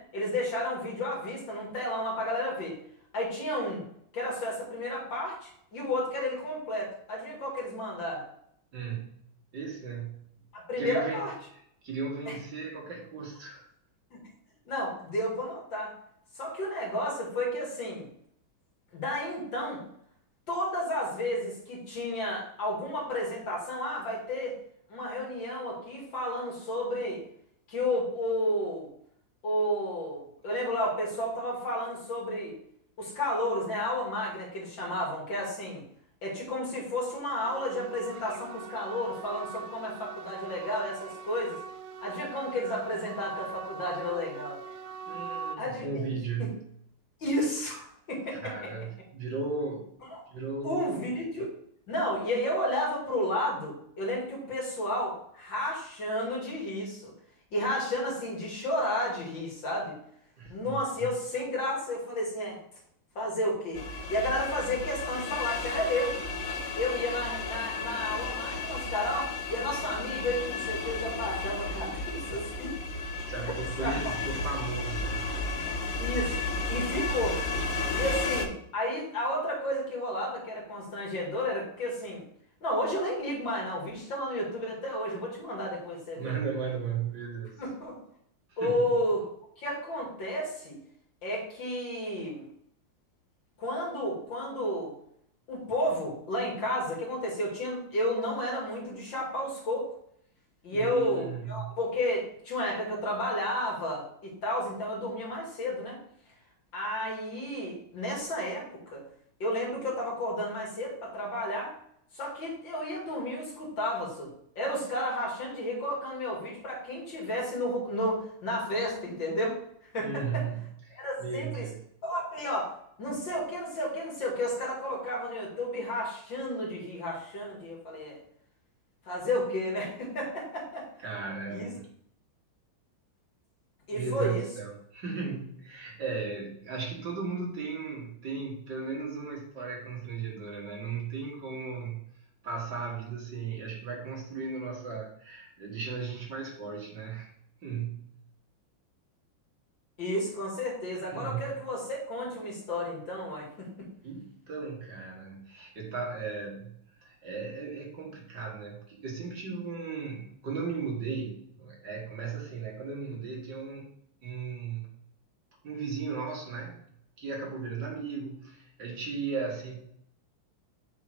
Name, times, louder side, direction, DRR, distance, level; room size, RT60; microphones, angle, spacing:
voice 1, 0.0-2.8 3.1-3.8 4.1-8.2 10.5-11.3 12.3-12.4 14.1-14.2 14.7-15.9 16.3-18.0 18.9-19.8 20.5-24.6 24.9-27.2 27.7-28.9 29.4-32.5 33.0-35.8 36.2-41.6 42.0-44.6 45.6-46.0 46.4-46.5 47.2-48.5 50.6-51.5 51.9-57.1 57.5-60.0 60.5-62.6 63.1-66.2 66.8-72.8 73.4-73.5 73.8-74.0 76.0-77.4 77.9-82.2 82.6-86.4 87.6-88.0 88.6-89.3 89.6-90.8 91.2-92.5 93.6-94.9 95.5-99.9 100.6-106.0 106.7-109.0 109.4-111.7 112.1-114.3 114.6-119.5 119.9-120.1 120.3-120.4 120.9-121.6 122.0-122.7 123.0-128.2 129.1-130.9 131.5-131.7 133.9-134.5 150.0-153.9, left 1 dB, 65° left, -3 dB, 2.9 m, -32 dB
voice 2, 8.7-10.3 10.8-11.3 11.8-13.7 45.1-46.6 48.3-49.9 50.3-51.1 60.4-61.1 73.3-75.3 86.2-87.6 88.5-89.0 100.7-101.8 120.0-121.8 131.0-131.9 133.9-142.0 142.4-147.3 147.6-148.2 150.9-151.5 154.0-163.9 164.2-164.9 165.6-166.9 167.2-169.8, right 5 dB, 60° right, -2 dB, 2.2 m, -36 dB
sound 1, 37.4-45.6, right 6 dB, 80° right, 1.3 m, -42 dB
sound 2, 63.7-78.5, left 3 dB, 85° left, 1.8 m, -33 dB
5.8 x 3.6 x 6.0 m, 0.67 s
omnidirectional pair, 2.2 m